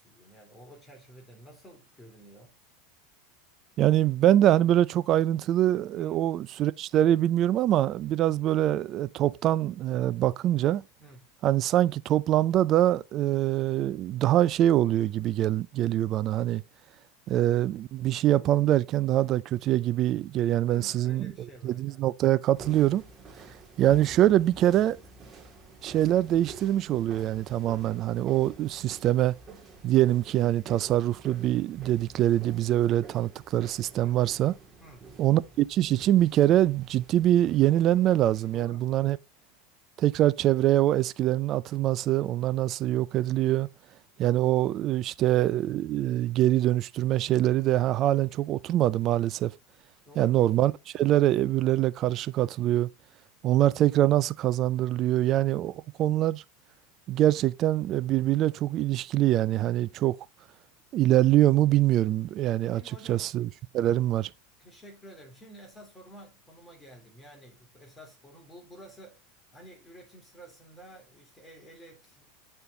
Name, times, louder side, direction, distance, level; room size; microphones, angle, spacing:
voice 1, 0.0-2.5 5.9-6.3 11.0-11.3 20.7-22.0 34.0-34.2 34.8-35.1 38.5-38.9 50.0-50.5 62.7-63.3 64.6-69.2 69.5-72.2, right 1 dB, 15° left, 3.3 m, -51 dB
voice 2, 3.8-10.8 11.4-16.6 17.3-23.0 23.8-25.0 25.8-29.3 29.8-34.5 35.2-39.2 40.0-43.7 44.2-49.5 50.2-52.9 53.4-56.4 57.1-60.2 60.9-62.8 63.1-63.5 63.7-64.3, right 13 dB, 45° right, 0.4 m, -24 dB
sound 1, 22.5-38.7, right 3 dB, 30° right, 2.2 m, -49 dB
8.5 x 4.5 x 3.8 m
hypercardioid pair, 90°, 0 cm